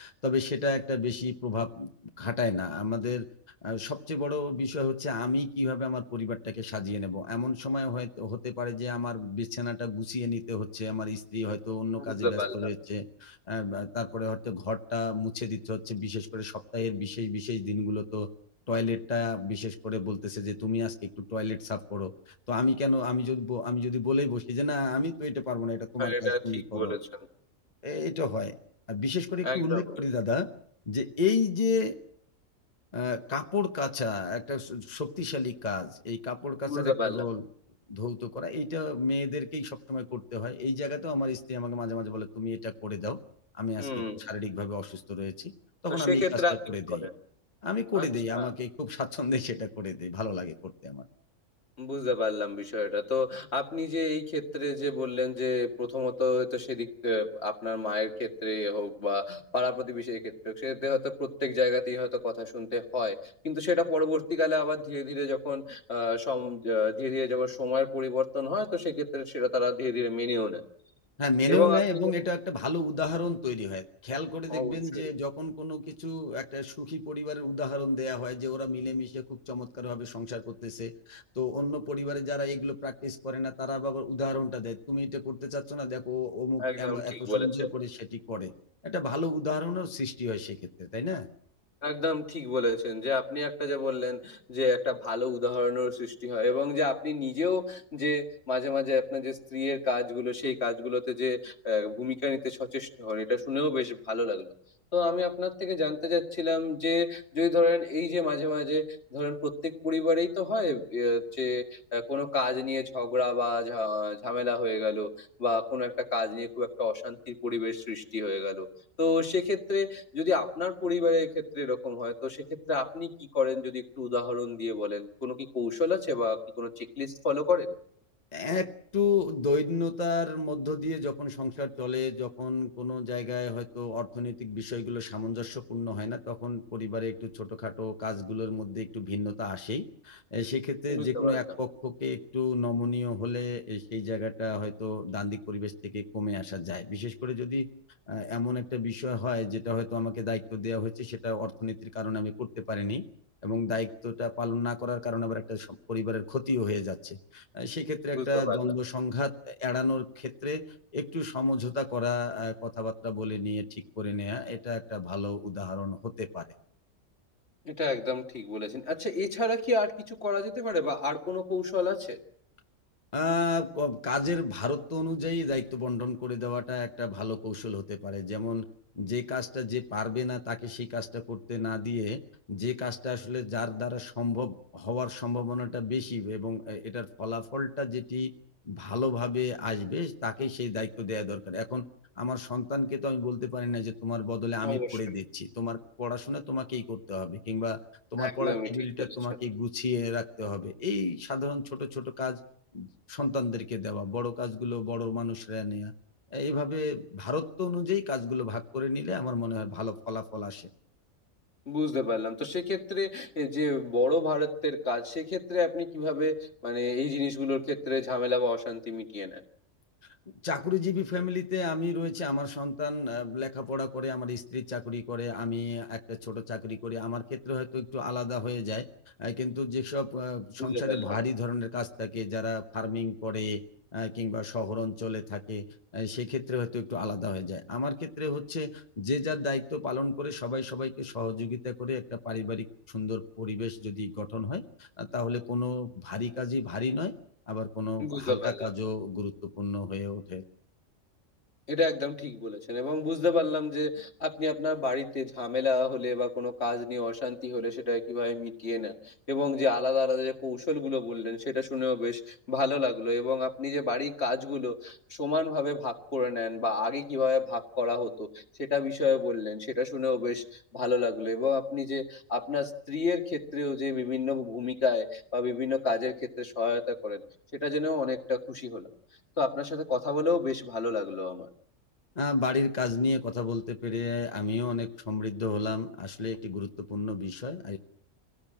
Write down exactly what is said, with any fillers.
তবে সেটা একটা বেশি প্রভাব খাটায় না। আমাদের আ সবচেয়ে বড় বিষয় হচ্ছে আমি কিভাবে আমার পরিবারটাকে সাজিয়ে নেব। এমন সময় হয়তো হতে পারে যে আমার বিছানাটা গুছিয়ে নিতে হচ্ছে। আমার স্ত্রী হয়তো অন্য কাজে বুঝতে ব্যস্ত পারলাম। রয়েছে। আ বা তারপরে হয়তো ঘরটা মুছে দিতে হচ্ছে। বিশেষ করে সপ্তাহের বিশেষ, বিশেষ দিনগুলো তো টয়লেটটা বিশেষ করে বলতেছে যে, "তুমি আজকে একটু টয়লেট সাফ করো।" তো আমি কেন আমি যদি ব আমি যদি বলেই বসি যে, "না আমি তো এটা পারব না। এটা তোমার হ্যাঁ, কাজ এটা তুমি ঠিক করো।" বলেছেন। এ এটা হয়। আর বিশেষ করে একটু একদম। উল্লেখ করি দাদা যে এই যে আ কাপড় কাচা একটা স শক্তিশালী কাজ। এই কাপড় কাচার বুঝতে একটা পারলাম। রোল ধৌত করা এইটা মেয়েদেরকেই সবসময় করতে হয়। এই জায়গাতেও আমার স্ত্রী আমাকে মাঝে, মাঝে বলে, "তুমি এটা করে দাও। আমি আজকে হুম। একটু শারীরিকভাবে অসুস্থ রয়েছি।" তো তখন আমি এই সেক্ষেত্রে কাজটা আপনি করে কি দেই। করেন? আমি করে দেই। আচ্ছা। আমাকে খুব স্বাচ্ছন্দ্যে সেটা করে দেই। ভালো লাগে করতে আমার। বুঝতে পারলাম বিষয়টা। তো আপনি যে এই ক্ষেত্রে যে বললেন যে প্রথমত হয়তো সেদিক এ আপনার মায়ের ক্ষেত্রে হোক বা পাড়া-প্রতিবেশীর ক্ষেত্রে হোক, সেক্ষেত্রে হয়তো প্রত্যেক জায়গাতেই হয়তো কথা শুনতে হয়। কিন্তু সেটা পরবর্তীকালে আবার ধীরে, ধীরে যখন আ সম আ ধীরে, ধীরে যখন সময়ের পরিবর্তন হয় তো সেক্ষেত্রে সেটা তারা ধীরে, ধীরে মেনেও নেয়। হ্যাঁ, মেনেও এবং নেয় আপনি এবং যে এটা একটা ভালো উদাহরণ তৈরি হয়। খেয়াল করে দেখবেন যে অবশ্যই। যখন কোনো কিছু একটা সুখী পরিবারের উদাহরণ দেয়া হয় যে ওরা মিলেমিশে খুব চমৎকারভাবে সংসার করতেছে। তো অন্য পরিবারে যারা এগুলো প্র্যাকটিস করে না তারা আবার উদাহরণটা দেয়। তুমি এটা করতে চাচ্ছ না? দেখো ও অমুক এম একদম এত ঠিক সুন্দর বলেছেন। করে সেটি করে। একটা ভালো উদাহরণের সৃষ্টি হয় সেক্ষেত্রে, তাই না? একদম ঠিক বলেছেন যে আপনি একটা যে বললেন যে একটা ভালো উদাহরণেরও সৃষ্টি হয় এবং যে আপনি নিজেও যে মাঝে, মাঝে আপনার যে স্ত্রীর কাজগুলো সেই কাজগুলোতে যে অ্যা ভূমিকা নিতে সচেষ্ট হন এটা শুনেও বেশ ভালো লাগলো। তো আমি আপনার থেকে জানতে চাচ্ছিলাম যে যদি ধরেন এই যে মাঝে, মাঝে ধরেন প্রত্যেক পরিবারেই তো হয় এ যে অ্যা কোনো কাজ নিয়ে ঝগড়া বা ঝা ঝামেলা হয়ে গেল বা কোনো একটা কাজ নিয়ে খুব একটা অশান্তির পরিবেশ সৃষ্টি হয়ে গেল। তো সেক্ষেত্রে যদি আপনার পরিবারের ক্ষেত্রে এরকম হয়, তো সেক্ষেত্রে আপনি কি করেন যদি একটু উদাহরণ দিয়ে বলেন? কোন কি কৌশল আছে বা কি কোন চেকলিস্ট ফলো করেন? একটু দৈন্যতার মধ্য দিয়ে যখন সংসার চলে, যখন কোনো জায়গায় হয়তো অর্থনৈতিক বিষয়গুলো সামঞ্জস্যপূর্ণ হয় না, তখন পরিবারে একটু ছোটখাটো কাজগুলোর মধ্যে একটু ভিন্নতা আসেই। এ সেক্ষেত্রে বুঝতে যেকোনো এক পারলাম। পক্ষকে একটু নমনীয় হলে এ সেই জায়গাটা হয়তো দ্বান্দ্বিক পরিবেশ থেকে কমে আসা যায়। বিশেষ করে যদি আ এমন একটা বিষয় হয় যেটা হয়তো আমাকে দায়িত্ব দেওয়া হয়েছে সেটা অর্থনীতির কারণে আমি করতে পারিনি এবং দায়িত্বটা পালন না করার কারণে আবার একটা স পরিবারের ক্ষতিও হয়ে যাচ্ছে। আ সেক্ষেত্রে একটা বুঝতে পারলাম। দ্বন্দ্ব সংঘাত এড়ানোর ক্ষেত্রে একটু সমঝোতা করা, আ কথাবার্তা বলে নিয়ে ঠিক করে নেয়া, এটা একটা ভালো উদাহরণ হতে পারে। এটা একদম ঠিক বলেছেন। আচ্ছা এছাড়া কি আর কিছু করা যেতে পারে বা আর কোন কৌশল আছে? আ ক কাজের ভারত্ব অনুযায়ী দায়িত্ব বন্টন করে দেওয়াটা একটা ভালো কৌশল হতে পারে। যেমন যে কাজটা যে পারবে না তাকে সেই কাজটা করতে না দিয়ে, যে কাজটা আসলে যার দ্বারা সম্ভব হওয়ার সম্ভাবনাটা বেশি এবং এ এটার ফলাফলটা যেটি ভালোভাবে আসবে তাকেই সেই দায়িত্ব দেয়া দরকার। এখন আমার সন্তানকে তো আমি বলতে পারি না যে তোমার বদলে আমি পড়ে অবশ্যই। দিচ্ছি। তোমার পড়াশোনা তোমাকেই করতে হবে কিংবা তোমার পড়ার একদমই ঠিক টেবিলটা বলেছেন। তোমাকেই গুছিয়ে রাখতে হবে। এই সাধারণ ছোট, ছোট কাজ সন্তানদেরকে দেওয়া, বড় কাজগুলো বড় মানুষরা নেয়া। এইভাবে ভারত্ব অনুযায়ী কাজগুলো ভাগ করে নিলে আমার মনে হয় ভালো ফলাফল আসে। বুঝতে পারলাম। তো সেক্ষেত্রে এ যে বড় ভারতের কাজ, সেক্ষেত্রে আপনি কিভাবে মানে এই জিনিসগুলোর ক্ষেত্রে ঝামেলা বা অশান্তি মিটিয়ে নেন? চাকুরিজীবী ফ্যামিলিতে আমি রয়েছি। আমার সন্তান আ লেখাপড়া করে, আমার স্ত্রী চাকরি করে, আমি একটা ছোট চাকরি করি। আমার ক্ষেত্রে হয়তো একটু আলাদা হয়ে যায়। আ কিন্তু যেসব আ বুঝতে সংসারে পারলাম। ভারী ধরনের কাজ থাকে, যারা ফার্মিং করে আ কিংবা শহর অঞ্চলে থাকে, আ সেক্ষেত্রে হয়তো একটু আলাদা হয়ে যায়। আমার ক্ষেত্রে হচ্ছে যে যার দায়িত্ব পালন করে সবাই সবাইকে সহযোগিতা করে একটা পারিবারিক সুন্দর পরিবেশ যদি গঠন হয়, আ তাহলে কোনো ভারী কাজই ভারী নয়। আবার কোনো বুঝতে হালকা পারলাম। কাজও গুরুত্বপূর্ণ হয়ে ওঠে। এটা একদম ঠিক বলেছেন এবং বুঝতে পারলাম যে আপনি আপনার বাড়িতে ঝামেলা হলে বা কোনো কাজ নিয়ে অশান্তি হলে সেটা কিভাবে মিটিয়ে নেন এবং যে আলাদা, আলাদা যে কৌশলগুলো বললেন সেটা শুনেও বেশ ভালো লাগলো এবং আপনি যে বাড়ির কাজগুলো সমানভাবে ভাগ করে নেন বা আগে কিভাবে ভাগ করা হতো সেটা বিষয়ে বললেন, সেটা শুনেও বেশ ভালো লাগলো এবং আপনি যে আপনার স্ত্রীর ক্ষেত্রেও যে বিভিন্ন ভূমিকায় বা বিভিন্ন কাজের ক্ষেত্রে সহায়তা করেন সেটা জেনেও অনেকটা খুশি হলাম। তো আপনার সাথে কথা বলেও বেশ ভালো লাগলো আমার। আ বাড়ির কাজ নিয়ে কথা বলতে পেরে আমিও অনেক সমৃদ্ধ হলাম। আসলে একটি গুরুত্বপূর্ণ বিষয়। আই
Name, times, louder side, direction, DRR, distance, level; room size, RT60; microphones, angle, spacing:
voice 1, 0.0-3.3 3.6-18.3 18.7-27.0 27.8-28.6 28.9-30.5 30.9-32.0 32.9-37.4 37.9-43.2 43.5-45.5 45.8-47.1 47.6-51.1 71.2-88.5 88.8-91.3 128.3-147.7 148.1-153.0 153.4-166.5 173.1-178.7 178.9-182.2 182.5-188.3 188.6-191.9 192.2-197.8 198.1-202.4 202.7-205.9 206.3-210.7 220.4-228.9 229.2-233.6 233.9-235.7 235.9-242.7 242.9-247.1 247.5-250.4 282.2-287.8, left 4 dB, 35° left, 6 dB, 1.1 m, -31 dB
voice 2, 12.1-12.5 26.0-27.0 29.4-30.0 36.7-37.2 43.8-44.2 45.9-46.5 46.9-47.1 47.9-48.1 48.3-48.5 51.8-70.6 71.5-71.8 74.5-75.0 86.6-87.7 91.8-104.5 104.9-118.7 119.0-127.7 140.9-141.4 158.1-158.7 167.7-172.2 194.6-195.0 198.2-198.7 199.0-199.1 211.7-219.4 230.6-231.2 248.0-248.7 251.7-277.2 277.5-278.9 279.4-281.5, left 3 dB, 55° left, 5 dB, 2.1 m, -29 dB
25.5 x 17.5 x 7.5 m, 0.65 s
omnidirectional pair, 1.3 m